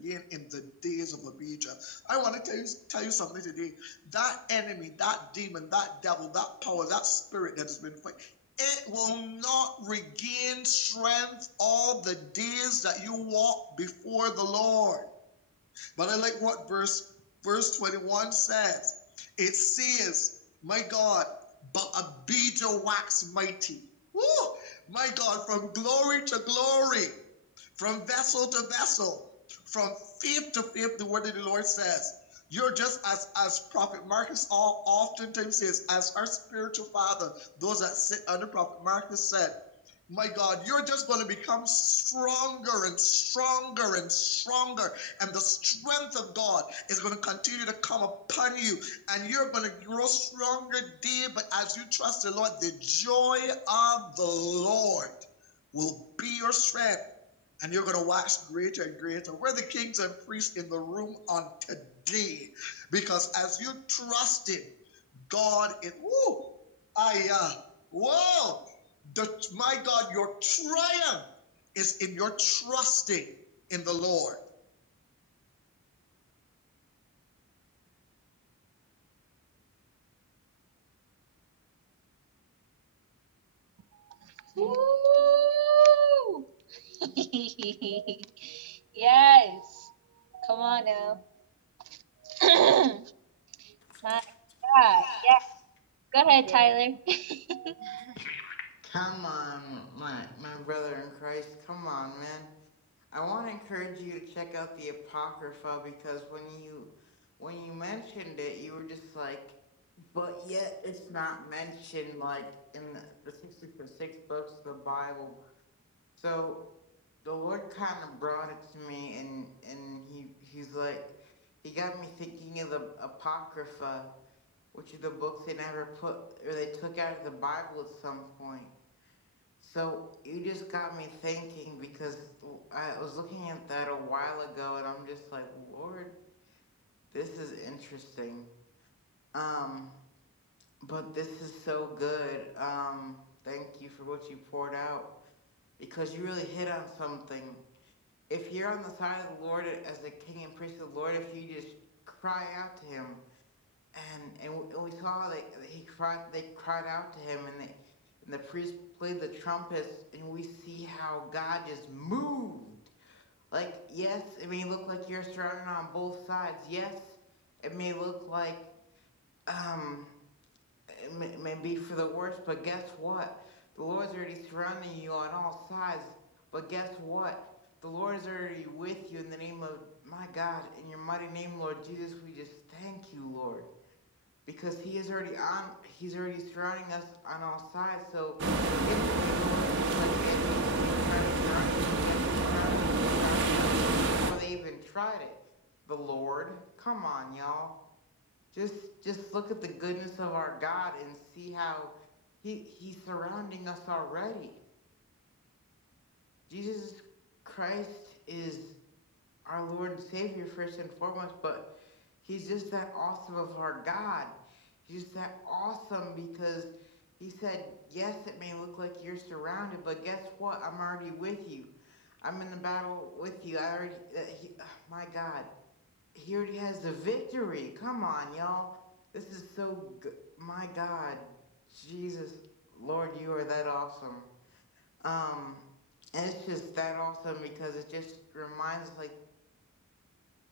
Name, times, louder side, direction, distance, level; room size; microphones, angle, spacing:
voice 1, 0.0-8.3 8.6-15.0 15.8-17.0 17.4-20.3 20.6-21.3 21.7-23.8 24.1-27.1 27.6-29.2 29.5-32.1 32.5-39.5 40.1-55.1 55.7-57.0 57.6-64.7 65.2-66.4 67.0-67.6 67.9-68.6 69.0-71.3 71.7-73.3 73.7-74.4, left 7 dB, 75° left, 0.6 m, -29 dB
voice 2, 84.6-86.4 86.7-89.9 90.3-91.2 92.2-93.1 94.0-94.2 94.6-95.4 96.1-98.2, right 10 dB, 80° right, 0.3 m, -23 dB
voice 3, 94.9-95.3 98.2-102.5 103.1-106.8 107.4-109.4 110.0-115.3 116.2-116.6 117.2-121.3 121.6-124.1 124.7-128.7 129.6-136.1 137.1-138.5 139.3-139.9 140.8-143.2 143.4-145.0 145.8-147.6 148.3-151.7 152.2-153.2 153.9-157.7 158.2-158.7 159.0-163.2 163.5-167.1 167.6-168.5 169.5-170.1 170.9-176.1 176.5-177.4 177.8-183.6 184.5-188.5 188.8-195.3 195.9-197.7 198.5-201.9 202.4-204.5 206.5-207.0 207.4-208.7 209.4-211.6 212.2-216.7 217.2-225.5 226.1-228.7 229.1-231.3 231.7-232.4 232.7-234.3 235.0-235.6 236.1-239.1, left 2 dB, 50° left, 1.5 m, -37 dB
sound 1, 188.4-194.3, right 2 dB, 55° right, 1.3 m, -28 dB
14.5 x 5.0 x 8.0 m
head